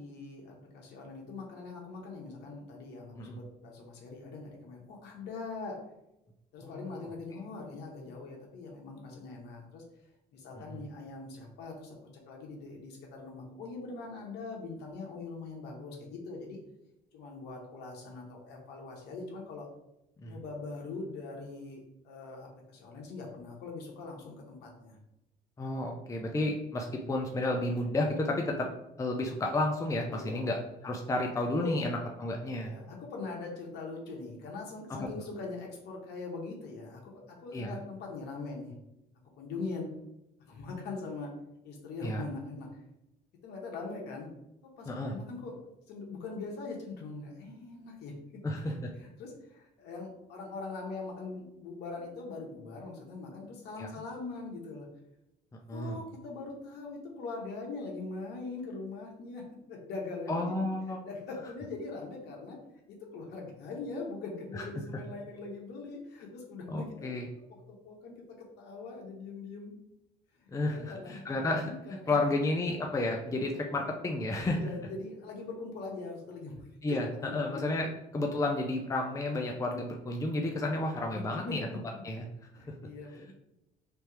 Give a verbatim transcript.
di aplikasi online itu makanan yang aku makan ya, misalkan tadi yang aku sebut bakso Mas Heri, ada nggak di Kemen? Oh ada. Terus paling matiin harganya, oh harganya agak jauh ya, tapi ya memang rasanya enak. Terus misalkan mie ayam siapa, terus aku cek lagi di, di sekitar rumahku, oh iya beneran ada, bintangnya oh iya lumayan bagus kayak gitu. Jadi cuman buat ulasan atau evaluasi aja. Cuman kalau hmm. nyoba baru dari uh, aplikasi online sih nggak pernah. Aku lebih suka langsung ke tempatnya. Oh oke, berarti meskipun sebenarnya lebih mudah gitu, tapi tetap lebih suka langsung ya Mas ini, nggak harus cari tahu dulu nih enak atau enggaknya? Aku pernah ada cerita lucu nih, karena Apa saking tuh? sukanya explore kayak begitu ya, aku aku lihat Iya. tempat nih rame nih, aku kunjungin, aku makan sama istri sama Iya. anak-anak, itu ternyata rame kan, oh pas aku Heeh. makan kok cen bukan biasa ya, cenderung nggak enak ya. Terus yang orang-orang rame yang makan bubaran itu baru bubar, maksudnya makan terus Ya. salam-salaman gitu loh. Oh Heeh. kita baru tahu itu keluarganya lagi main ke rumahnya, dagangannya jadi Oh. dagangannya jadi rame karena itu keluarganya, bukan karena konsumen lain yang lagi beli. Terus udah beli kita Oke. tepok-tepokan, kita ketawa aja diem-diem. Itu karena Ternyata karena keluarganya ini apa ya, jadi trik marketing ya? Iya, jadi lagi berkumpul aja, maksudnya lagi main Iya, heeh, maksudnya kebetulan jadi rame banyak keluarga berkunjung, jadi kesannya, wah rame banget nih ya tempatnya. Iya bet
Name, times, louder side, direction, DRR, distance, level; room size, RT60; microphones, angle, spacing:
voice 1, 0.0-5.8 6.5-9.8 10.3-12.0 12.3-16.6 17.1-19.7 20.2-25.0 26.4-26.5 30.1-30.4 31.5-31.9 32.7-38.7 39.4-39.9 40.5-41.3 41.6-42.8 43.4-44.3 44.6-48.1 49.0-54.9 55.7-59.4 59.7-60.7 61.0-62.6 62.9-67.1 67.7-68.2 68.6-69.7 70.4-71.1 71.6-72.1 74.4-77.9 81.1-82.0 82.5-83.3, left 3 dB, 80° left, -1 dB, 1.1 m, -42 dB
voice 2, 25.6-28.7 29.0-30.6 30.8-32.7 37.5-37.7 42.0-42.2 44.9-45.1 48.4-48.9 53.8-53.9 55.7-56.0 60.3-61.0 64.5-64.6 66.7-67.3 70.5-71.7 72.1-74.6 76.8-77.9 78.1-81.7 82.0-82.2 82.7-82.8, left 2 dB, 20° left, 1 dB, 0.5 m, -31 dB
3.4 x 2.8 x 4.6 m, 0.88 s
cardioid pair, 110°, 17 cm